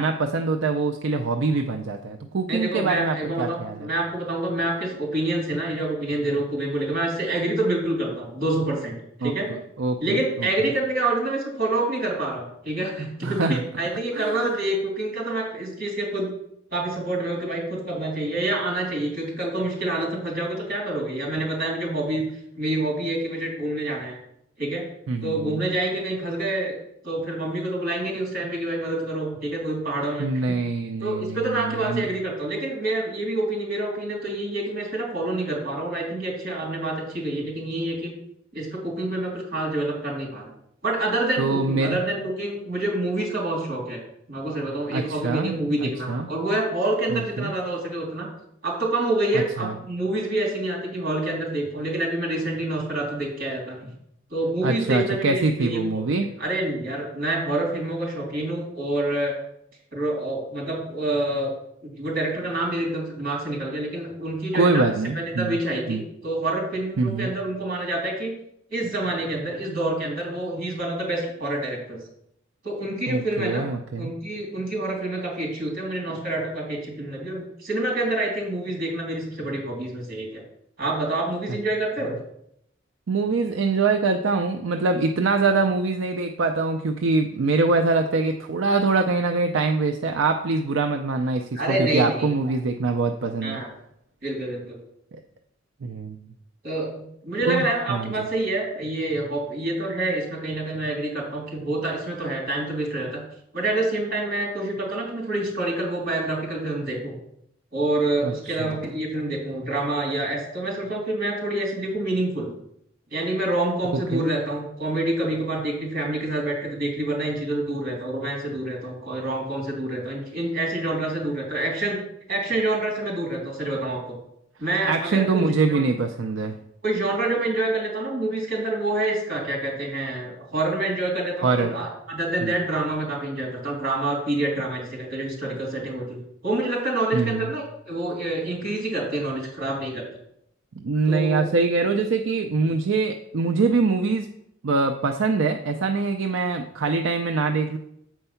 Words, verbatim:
खाना पसंद होता है वो उसके लिए हॉबी भी बन जाता है। तो नहीं कुकिंग के देखो, मैं बारे में एक आपका बार क्या ख्याल बताऊं, है? मैं आपको बताऊंगा, मैं आपके ओपिनियन से ना, ये जो आप ओपिनियन दे रहे हो कुकिंग को लेकर, मैं इससे एग्री तो बिल्कुल करता हूँ दो सौ परसेंट, ठीक है। ओके ओके लेकिन ओके। एग्री करने के बावजूद मैं इसको फॉलो अप नहीं कर पा रहा हूँ, ठीक है क्योंकि आई थिंक ये करना तो चाहिए कुकिंग का, तो मैं इस चीज के खुद काफी सपोर्ट में हूँ कि भाई खुद करना चाहिए या आना चाहिए, क्योंकि कल को मुश्किल हालत में फंस जाओगे तो क्या करोगे। या मैंने बताया मुझे हॉबी, मेरी हॉबी है कि मुझे घूमने जाना है, ठीक है। हम्म तो हम्म घूमने जाएंगे, कहीं फंस गए तो फिर मम्मी को तो बुलाएंगे नहीं उस टाइम पे कि भाई मदद करो, ठीक है, कोई पहाड़ों में। हम्म। नहीं तो नहीं इस पे तो मैं नहीं आपकी बात से नहीं। एग्री करता हूँ, लेकिन मैं ये भी ओपिनियन, मेरा ओपिनियन तो यही है कि मैं इस पे ना फॉलो नहीं कर पा रहा हूँ। आई थिंक अच्छी, आपने बात अच्छी कही है, लेकिन यही है कि इस पे कुकिंग पे मैं कुछ खास डेवलप कर नहीं पा रहा। बट अदर देन तो कुकिंग, मेरे अदर देन कुकिंग मुझे मूवीज का बहुत शौक है। मैं आपको सही बताऊँ, एक हॉबी अच्छा मेरी मूवी देखना, अच्छा और वो है हॉल के अंदर जितना ओके ज्यादा हो सके उतना। अब तो कम हो गई है, अच्छा अब मूवीज भी ऐसी नहीं आती कि हॉल के अंदर देख पाऊँ, लेकिन अभी मैं रिसेंटली नॉस्फेरातु देख के आया था। तो मूवीज अच्छा अच्छा। देखना भी मेरी कैसी थी वो मेरी मूवी? अरे यार, मैं हॉरर फिल्मों का शौकीन हूँ, और रो- अ, मतलब अ, वो डायरेक्टर का नाम मेरे एकदम से दिमाग से निकल गया, लेकिन उनकी जो है कोई ना, बात इससे नहीं। पहले द विच आई थी। हम्म तो हॉरर हम्म फिल्मों के हम्म। अंदर उनको माना जाता है कि इस जमाने के अंदर, इस दौर के अंदर, वो he is one of the best horror directors. तो उनकी जो फिल्म ओके है ना, ओके। उनकी उनकी हॉरर फिल्में काफी अच्छी होती है। मुझे नॉस्फेराटू काफी अच्छी फिल्म लगी, और सिनेमा के अंदर आई थिंक मूवीज देखना मेरी सबसे बड़ी हॉबीज में से एक है। आप बताओ, आप मूवीज एंजॉय करते हो? मूवीज़ एंजॉय करता हूँ, मतलब इतना ज़्यादा मूवीज़ नहीं देख पाता हूँ क्योंकि मेरे को ऐसा लगता है कि थोड़ा थोड़ा कहीं ना कहीं टाइम वेस्ट है। आप प्लीज़ बुरा मत मानना इस चीज़ को, अरे क्योंकि नहीं आपको नहीं, मूवीज़ देखना बहुत पसंद हाँ, है। बिल्कुल बिल्कुल। हम्म। तो मुझे तो लग रहा है हाँ आपकी बात जी। सही है, ये हो- ये तो है, इसमें कहीं ना कहीं मैं एग्री करता हूँ कि होता इसमें तो है, टाइम तो वेस्ट हो जाता है। But at the same time मैं कोशिश करता हूँ ना कि मैं थोड़ी हिस्टोरिकल, वो बायोग्राफिकल फिल्म देखूँ, और उसके अच्छा अलावा फिर ये फिल्म देखूँ ड्रामा या ऐसे। तो मैं सोचता हूँ कि मैं थोड़ी ऐसी देखूँ मीनिंगफुल, यानी मैं रोम कॉम से ओके दूर रहता हूँ। कॉमेडी कभी कभार देख ली, फैमिली के साथ बैठ के तो देख ली, वरना इन चीजों से दूर रहता हूँ, रोमांस से दूर रहता हूँ, रोम कॉम से दूर रहता हूँ, इन इन ऐसे जॉनरा से दूर रहता हूँ, एक्शन एक्शन जॉनरा से मैं दूर रहता हूँ, सच बताऊँ आपको। मैं एक्शन अगर तो मूवीज मुझे भी नहीं पसंद है। कोई जॉनरा जो मैं एंजॉय कर लेता हूँ ना मूवीज के अंदर, वो है इसका क्या कहते हैं, हॉरर में एंजॉय कर लेता हूँ। और अदर देन दैट ड्रामा में काफी एंजॉय करता हूँ, ड्रामा और पीरियड ड्रामा जिसे कहते हैं, जो हिस्टोरिकल सेटिंग होती है, वो मुझे लगता है नॉलेज के अंदर हम्म। ना, वो इंक्रीज ही करती है, नॉलेज खराब नहीं करती। नहीं, आप तो सही कह रहे हो। जैसे कि मुझे मुझे भी मूवीज़ पसंद है, ऐसा नहीं है कि मैं खाली टाइम में ना देख लूं।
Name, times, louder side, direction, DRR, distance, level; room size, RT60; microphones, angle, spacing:
voice 1, 0.0-3.9 9.2-10.5 13.2-13.6 14.1-14.5 25.1-25.5 30.2-32.1 41.4-42.0 44.9-46.3 47.1-47.5 49.3-49.7 54.6-56.3 64.5-65.6 65.9-66.0 67.0-67.3 73.1-74.1 81.5-81.6 83.1-93.6 95.8-96.2 97.5-97.6 97.9-98.1 108.2-108.7 114.1-114.3 124.9-126.6 131.4-131.7 132.4-132.5 137.1-137.5 140.8-144.3 144.6-147.8, right 3 dB, 70° right, 5 dB, 0.5 m, -24 dB
voice 2, 2.5-8.9 9.2-9.5 10.0-16.3 16.7-22.2 22.5-24.2 24.6-24.8 25.2-26.7 27.0-30.6 31.0-38.1 38.5-40.5 40.8-44.0 44.3-48.3 48.6-53.9 54.3-56.0 56.4-59.3 59.9-61.5 61.8-68.3 68.7-72.0 72.6-73.7 74.0-80.4 80.8-82.2 91.5-92.4 93.4-93.7 94.2-94.8 96.6-103.2 103.5-107.2 107.7-112.5 113.1-122.0 122.3-124.1 124.6-125.8 126.8-140.1 141.1-141.5, right 2 dB, 50° right, -2 dB, 3.2 m, -27 dB
7.8 x 4.6 x 5.6 m, 0.76 s
head